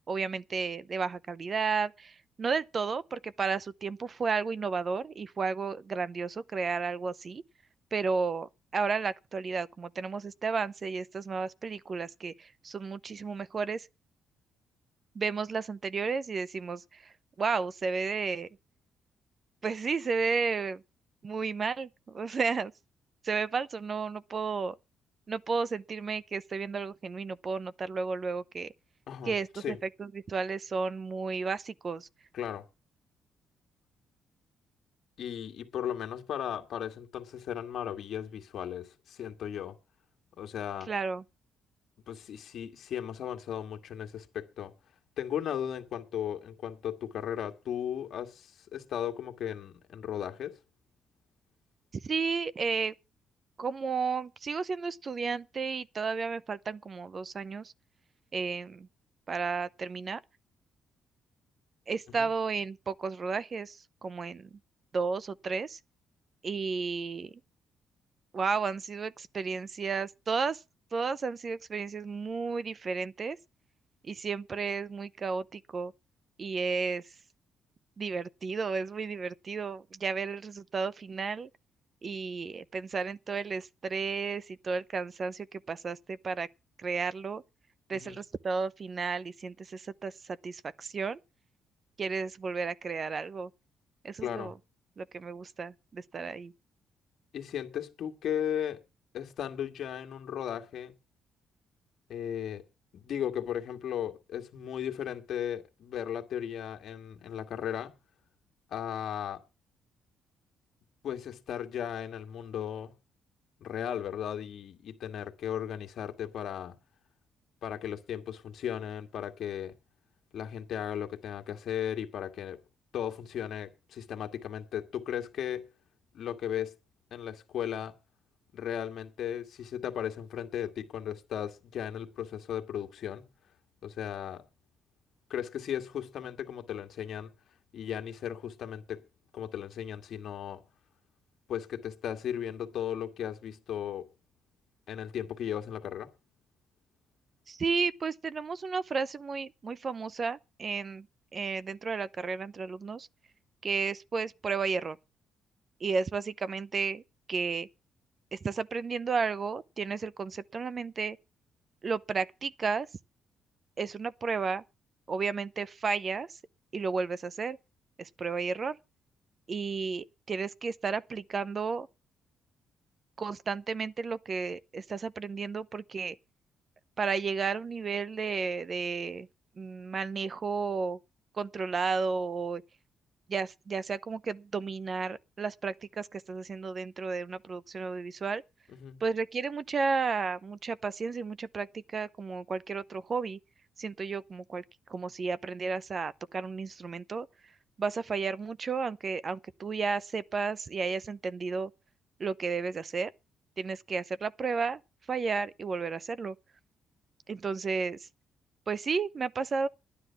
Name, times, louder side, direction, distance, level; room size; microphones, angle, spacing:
voice 1, 0.0-7.4 7.9-13.9 15.1-18.5 19.6-20.8 21.2-22.7 23.2-24.7 25.3-28.7 29.3-32.1 40.9-41.2 52.0-52.9 53.6-57.7 58.3-58.9 59.3-60.2 61.9-64.6 64.9-65.8 66.4-67.3 68.3-70.6 70.9-73.4 74.0-75.9 76.4-77.0 78.0-81.5 82.0-86.5 86.8-87.4 87.9-91.2 92.0-93.5 94.0-94.5 95.0-96.5 147.5-151.1 151.3-153.1 153.6-155.0 155.8-157.0 157.3-157.7 158.3-161.2 161.8-162.9 163.8-164.6 165.1-166.4 166.7-167.6 168.0-168.8 169.5-171.9 173.2-176.2 177.0-179.3 179.6-181.0 181.4-182.6 183.3-188.4 189.0-193.4 193.8-194.6 194.9-197.3 197.8-201.7 202.2-203.1 203.6-204.8 205.1-206.4 207.3-208.0 208.7-209.7, right 5 dB, 40° right, 0.7 m, -33 dB
voice 2, 29.1-29.8 32.3-32.6 35.2-39.7 40.4-40.9 42.1-44.7 45.2-50.6 62.2-62.3 87.9-88.2 94.2-94.5 97.3-98.8 99.1-101.0 102.1-102.7 102.9-108.0 108.7-109.4 111.0-112.9 113.6-116.8 117.6-119.8 120.3-122.6 122.9-125.7 126.1-126.7 127.1-127.9 128.5-133.3 133.8-134.4 135.3-137.3 137.7-139.0 139.3-140.6 141.5-144.1 144.9-146.1 188.7-189.0, left 9 dB, 65° left, 1.9 m, -36 dB
12.0 x 10.0 x 5.8 m
cardioid pair, 90°, 0 cm